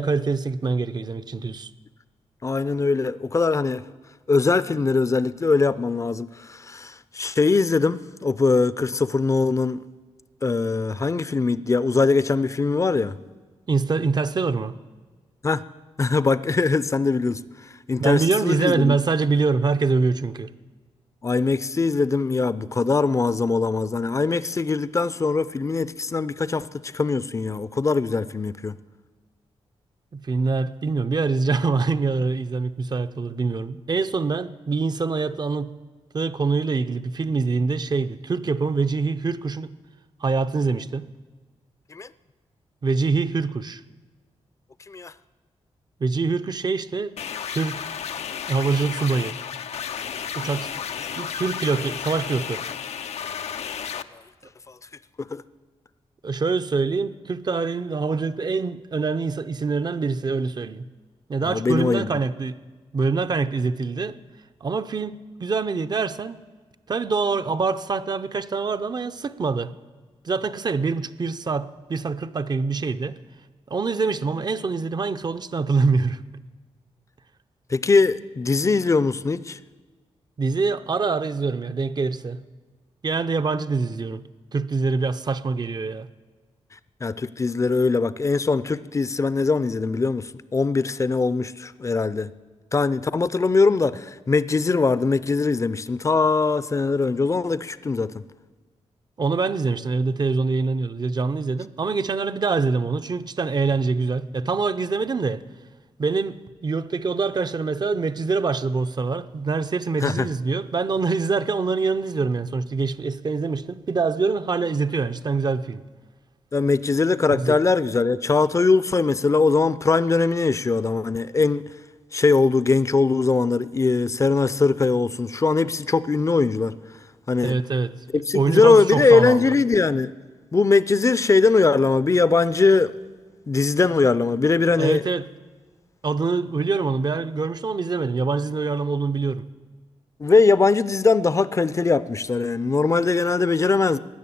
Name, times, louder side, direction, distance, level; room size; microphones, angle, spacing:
voice 1, 0.0-1.7 13.7-14.7 18.0-20.5 30.1-35.7 36.1-39.7 40.2-41.0 42.8-43.8 46.0-47.2 47.5-47.9 48.5-49.4 50.3-50.7 51.1-52.6 56.2-60.9 61.3-62.6 62.9-64.2 64.6-66.4 66.9-69.7 70.2-73.2 73.7-76.2 80.4-82.4 83.0-84.2 84.5-86.1 99.2-105.4 106.0-115.8 117.3-117.6 127.4-129.4 134.8-135.3 136.0-139.5, right 4 dB, 40° right, 0.6 m, -24 dB
voice 2, 2.4-3.8 4.3-9.8 10.4-13.1 15.4-15.6 16.0-19.0 21.2-28.7 41.9-42.1 44.9-45.1 54.1-54.2 54.7-54.8 55.2-55.4 61.4-62.2 77.7-79.6 87.0-92.3 92.7-98.2 110.0-110.3 116.5-121.6 122.1-126.7 127.3-127.6 128.1-130.1 130.5-132.9 133.5-135.0 140.2-144.0, left 4 dB, 30° left, 0.5 m, -21 dB
sound 1, 47.2-54.0, left 8 dB, 80° left, 0.6 m, -32 dB
16.0 x 10.5 x 8.6 m
cardioid pair, 90°, 11 cm